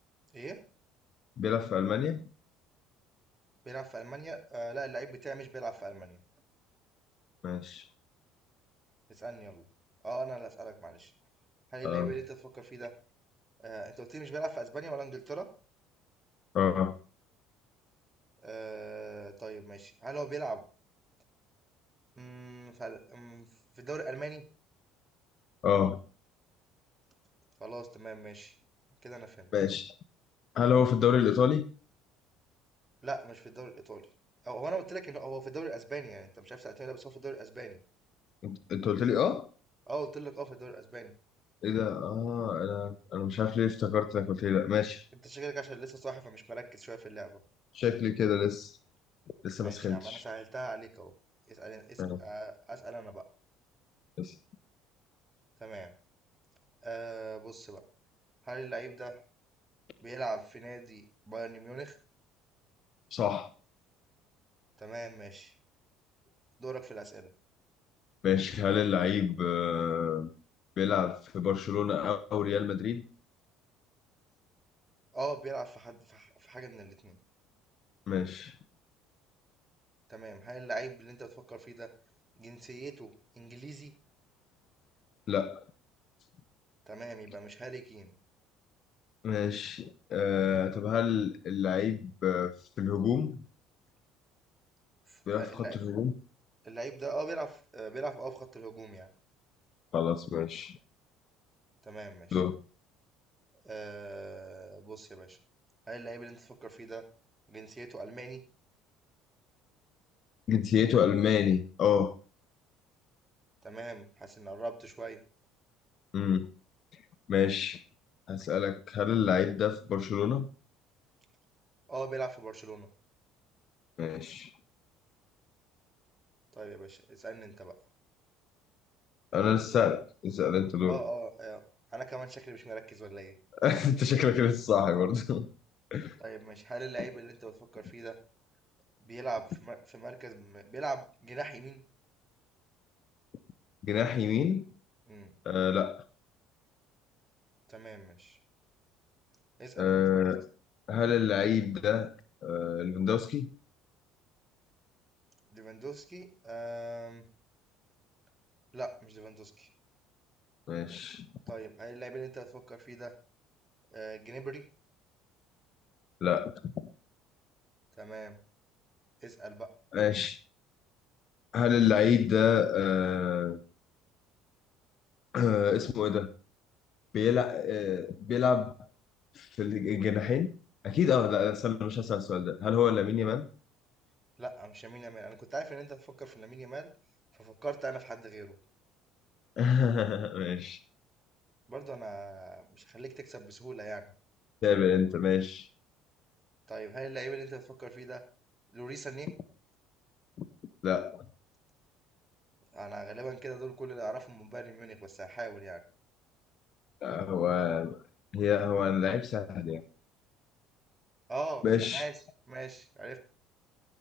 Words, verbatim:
ايه؟ بيلعب في المانيا. بيلعب في المانيا؟ آه لا، اللعيب بتاعي مش بيلعب في المانيا. ماشي. اسالني يلا. اه انا اللي اسالك، معلش. هل اللعيب اه. اللي انت تفكر فيه ده، آه انت قلت لي مش بيلعب في اسبانيا ولا انجلترا؟ اه. آه طيب ماشي. هل هو بيلعب مم، في مم، في الدوري الالماني؟ اه. خلاص تمام ماشي، كده انا فهمت. ماشي. هل هو في الدوري الإيطالي؟ لا مش في الدوري الايطالي. او هو انا قلت لك ان هو في الدوري الاسباني، يعني انت مش عارف سالتني ده، بس هو في الدوري الاسباني. انت أنت قلت لي اه. اه قلت لك اه في الدوري الاسباني. ايه ده؟ اه انا انا مش عارف ليه افتكرت انك قلت لي لا. ماشي. انت شكلك عشان لسه صاحي فمش مركز شويه في اللعبه. شكلي كده لسه لسه ما ماشي يا عم، انا سخنتش. سهلتها عليك اهو. اسال اسال اه. آه، اسال انا بقى. بس. تمام. آه بص بقى. هل اللعيب ده بيلعب في نادي بايرن ميونخ؟ صح. تمام ماشي. دورك في الاسئله. ماشي. هل اللعيب آه بيلعب في برشلونة او ريال مدريد؟ اه بيلعب في حد في ح- في حاجه من الاتنين. ماشي. تمام. هل اللعيب اللي انت بتفكر فيه ده جنسيته انجليزي؟ لا. تمام، يبقى مش هاري كين. ماشي. آه طب هل اللعيب آه، في الهجوم؟ بيلعب في خط الل- الهجوم؟ اللعيب ده اه بيلعب في- آه، بيلعب اه في خط الهجوم يعني. خلاص ماشي. تمام ماشي. دور. آه بص يا باشا. هل اللعيب اللي انت تفكر فيه ده جنسيته ألماني؟ جنسيته ألماني اه. تمام، حاسس اني قربت شوية. امم ماشي. هسألك هل اللعيب ده في برشلونة؟ اه بيلعب في برشلونة. ماشي. طيب يا باشا اسألني انت بقى. انا لسه سألك، اسأل انت اه دور. اه آه، انا كمان شكلي مش مركز ولا ايه؟ انت شكلك لسه صاحي برضه. طيب ماشي. هل اللعيب اللي انت بتفكر فيه ده بيلعب في مر- في مركز م- بيلعب جناح يمين؟ جناح يمين؟ امم آه لا. تمام ماشي. اسأل انت. آه هل اللعيب ده آه ليفاندوسكي؟ ليفاندوسكي؟ آم... لا مش ليفاندوسكي. ماشي. طيب هل اللعيب اللي انت بتفكر فيه ده آه، جنيبري؟ لا. تمام. اسأل بقى. ماشي. هل اللعيب ده آه آه اسمه ايه ده؟ بيلعب آه بيلعب في الجناحين اكيد. اه لا لا، استنى مش هسأل السؤال ده. هل هو لامين يامال؟ لا مش لامين يامال، انا كنت عارف ان انت هتفكر في لامين يامال، ففكرت انا في حد غيره. ماشي. برضه انا مش هخليك تكسب بسهولة يعني. تابع انت. ماشي. طيب هل اللعيب اللي انت بتفكر فيه ده لوريس سانيه؟ لا. انا غالبا كده دول كل اللي اعرفهم من بايرن ميونخ، بس هحاول يعني. لا، هو هي هو لعيب سهل يعني. اه انا ماشي. اسف، ماشي عرفت.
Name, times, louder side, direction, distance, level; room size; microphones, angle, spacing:
voice 1, 1.4-2.2 7.4-7.9 11.8-12.1 16.5-16.9 25.6-26.0 29.5-29.9 30.5-31.6 38.4-39.5 41.6-45.0 47.7-48.7 49.4-50.2 52.0-52.2 54.2-54.3 63.1-63.5 68.2-70.3 70.8-73.0 78.1-78.5 85.3-85.6 89.2-93.4 95.3-96.1 99.9-100.8 102.3-102.6 110.5-112.2 116.1-116.5 117.3-117.8 118.3-120.5 124.0-124.5 129.3-131.0 133.6-135.5 135.9-136.1 143.8-144.6 145.4-146.0 149.8-150.5 150.9-152.1 152.4-153.5 160.7-161.3 166.2-166.7 169.9-170.4 171.5-173.6 175.3-176.3 177.1-178.7 179.4-180.5 180.8-183.5 189.6-190.8 194.6-195.7 200.4-200.5 200.8-201.2 207.0-208.0 208.3-209.8 211.6-212.0, left 8 dB, 45° left, 1.0 m, -28 dB
voice 2, 3.6-6.2 9.1-9.7 10.0-11.1 11.7-12.9 13.6-15.5 18.4-20.6 22.2-23.5 23.8-24.4 27.6-28.5 29.0-29.5 33.0-34.0 34.4-37.8 39.9-41.1 43.5-43.6 45.2-47.4 49.6-51.1 51.5-53.2 55.6-55.9 56.8-57.9 58.4-59.2 60.0-62.0 64.8-65.5 66.6-67.3 75.1-77.2 80.1-81.9 82.4-83.9 86.9-88.1 95.1-95.8 96.6-99.1 101.8-102.4 103.6-105.4 105.9-107.0 107.5-108.4 113.6-115.2 121.9-122.9 126.5-127.7 130.8-131.6 131.9-133.3 136.2-138.1 139.0-141.8 145.1-145.3 147.7-148.4 149.6-150.0 155.5-157.2 158.7-159.7 161.5-163.1 163.9-164.6 168.0-168.4 169.2-169.7 184.4-186.9 187.4-188.5 191.7-194.1 196.7-198.2 198.7-199.3 202.7-205.8 211.3-211.7 211.9-212.1 212.5-213.2, right 3 dB, 20° right, 2.9 m, -41 dB
16.5 x 7.4 x 5.1 m
figure-of-eight pair, 60°, 0 cm